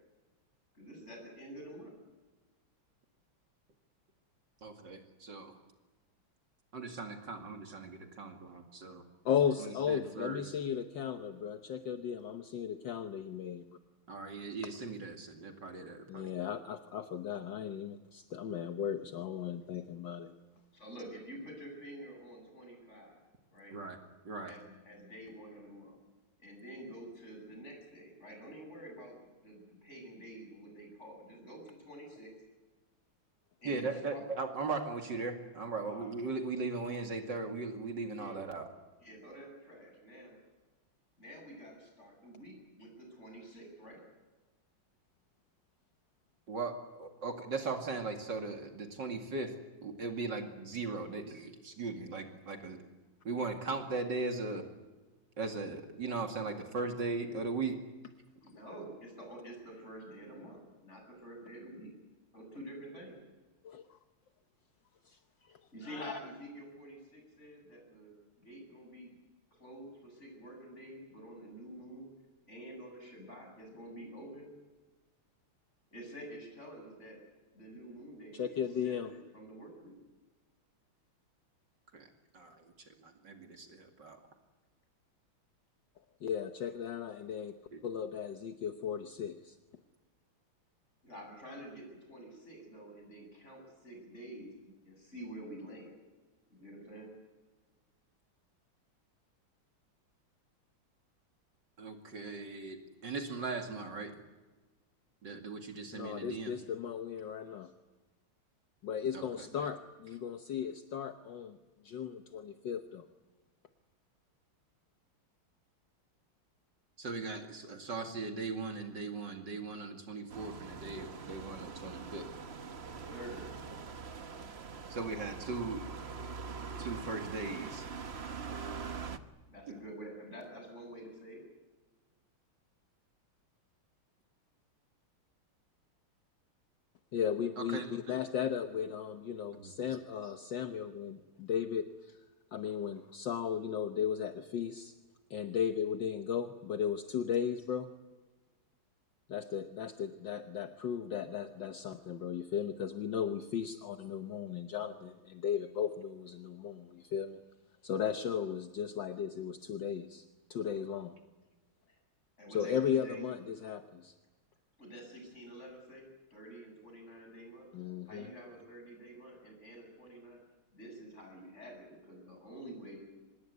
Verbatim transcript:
Because this is at the end of the month. Okay, so I'm just trying to count. I'm just trying to get a count going. So oh, oh, let me send you the calendar, bro. Check your D M. I'm gonna send you the calendar he made. All right, yeah, yeah, send me that. Send that probably that. Probably yeah, I, I I forgot. I ain't even. I'm at work, so I wasn't thinking about it. So look, if you put your finger on twenty-five, right? Right, right. As, as day one of the month, and then go to the next day, right? Don't even worry about the, the pagan days and what they call it. Just go to twenty-six. Yeah, that, that, I'm rocking with you there. I'm rocking. We, we, we leaving Wednesday, third. We we leaving all that out. Yeah, throw that trash. Now, now we got to start the week with the twenty-sixth, right? Well, okay, that's what I'm saying. Like, so the the twenty-fifth, it'll be like zero. They, excuse me, like like a. We want to count that day as a as a. You know what I'm saying? Like the first day of the week. No, it's the it's the first day of the month, not the first day of the week. Those two different things. You see how Ezekiel forty-six says that the gate gonna be closed for six working days, but on the new moon and on the Shabbat it's gonna be open. It say it's telling us that the new moon day. Check your D M from the work group. Okay, all right, let me check my. Maybe this will help out. Yeah, check that out, and then pull up that Ezekiel forty-six. I'm trying to get to twenty-six though, and then count six days. See where we land. You know what I'm saying? Okay, and it's from last month, right? The, the what you just sent no, me in the D M. No, this the month we in right now. But it's okay. Gonna start. You're gonna see it start on June twenty-fifth, though. So we got. So I see a day one and day one, day one on the twenty-fourth, and a day day one on the twenty-fifth. Third. So we had two, two first days. That's a good way. That, that's one way to say it. Yeah, we okay. we, we matched that up with um, you know, Sam uh, Samuel when David, I mean when Saul, you know, they was at the feast and David didn't go, but it was two days, bro. That's the that's the that that proved that that that's something, bro. You feel me? Because we know we feast on the new moon, and Jonathan and David both knew it was a new moon. You feel me? So that show was just like this. It was two days, two days long. So every other month this happens. Would that sixteen eleven say thirty and twenty-nine day month? Mm-hmm. How you have a thirty day month and, and a twenty-nine? This is how you have it, because the only way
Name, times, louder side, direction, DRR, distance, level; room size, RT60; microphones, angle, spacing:
voice 1, 0.7-1.9 20.7-23.2 23.5-23.8 24.4-26.0 26.4-32.3 33.6-34.2 35.9-36.1 38.1-38.4 39.0-40.4 41.2-44.0 58.4-61.9 62.3-63.2 65.7-69.1 69.5-72.1 72.5-74.5 75.9-77.2 77.5-79.9 91.0-94.5 94.8-96.0 96.5-97.1 122.8-123.4 129.5-131.4 161.9-162.0 162.4-163.3 164.8-167.7 168.0-170.4 170.7-173.0, right 1 dB, 30° left, 2 dB, 8.5 m, -48 dB
voice 2, 4.6-5.6 6.7-9.1 9.6-10.6 14.1-16.5 23.7-24.0 24.2-24.6 33.6-38.7 46.5-52.8 53.2-54.6 55.4-57.8 81.9-84.2 87.7-87.9 101.8-104.1 105.2-106.5 109.1-109.7 117.0-122.3 124.9-125.9 126.8-127.9 137.6-138.2 139.5-139.7, right 3 dB, 55° right, 5 dB, 2.9 m, -39 dB
voice 3, 9.3-13.8 16.1-20.3 63.6-64.0 65.1-65.2 65.9-66.1 78.3-79.1 86.2-87.5 87.8-89.6 105.9-107.7 108.8-111.6 111.8-113.0 137.1-142.2 142.5-144.9 145.3-147.9 149.3-157.4 157.8-160.3 160.5-161.2 162.5-164.2 167.7-168.3, left 8 dB, 65° left, 7 dB, 1.7 m, -36 dB
sound 1, 120.3-129.2, right 5 dB, 40° right, 1.0 m, -43 dB
25.5 x 20.5 x 9.5 m, 1.2 s
omnidirectional pair, 2.3 m